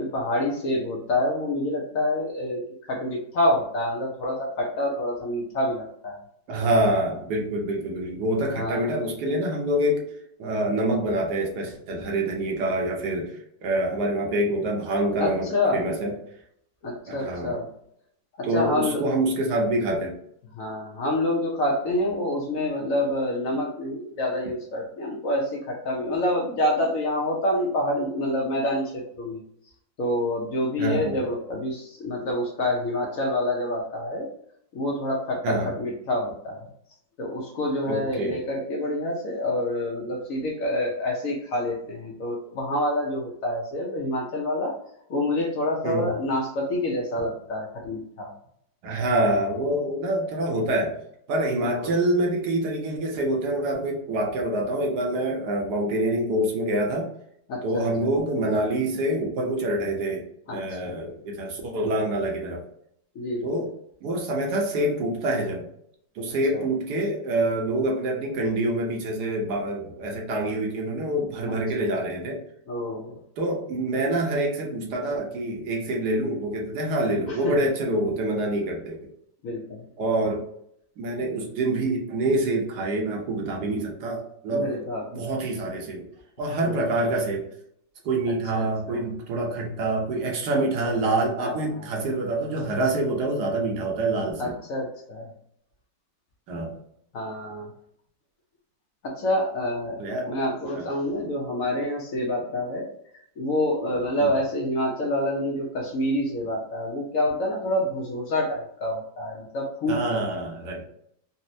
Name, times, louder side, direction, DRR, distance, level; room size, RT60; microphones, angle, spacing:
voice 1, 0.0-2.6 2.9-6.2 8.5-8.9 15.2-15.8 16.8-17.7 18.4-19.0 20.5-29.4 30.0-34.3 34.7-36.7 37.2-44.7 45.1-48.3 51.6-51.9 57.5-58.1 60.5-61.0 63.1-63.6 66.5-66.7 71.5-71.6 72.7-73.2 77.3-77.6 79.4-79.8 84.5-85.3 86.6-86.9 88.5-89.0 91.4-91.9 94.4-95.3 97.1-97.7 99.0-102.9 103.4-110.4, left 1 dB, 70° left, -1 dB, 0.8 m, -27 dB
voice 2, 6.5-10.1 10.4-16.1 17.1-17.6 18.4-20.2 30.8-31.2 35.4-35.7 37.9-38.4 45.8-46.1 48.8-51.0 51.3-57.1 57.6-60.2 60.5-62.6 63.4-63.7 64.0-65.7 66.2-72.4 73.4-79.1 80.0-80.4 81.0-84.7 85.1-86.1 86.4-87.5 88.0-94.5 96.5-96.7 100.0-100.3 100.8-100.9 104.2-104.3 109.9-110.8, right 1 dB, 65° right, 0 dB, 1.2 m, -26 dB
4.1 x 2.0 x 2.6 m, 0.71 s
omnidirectional pair, 2.0 m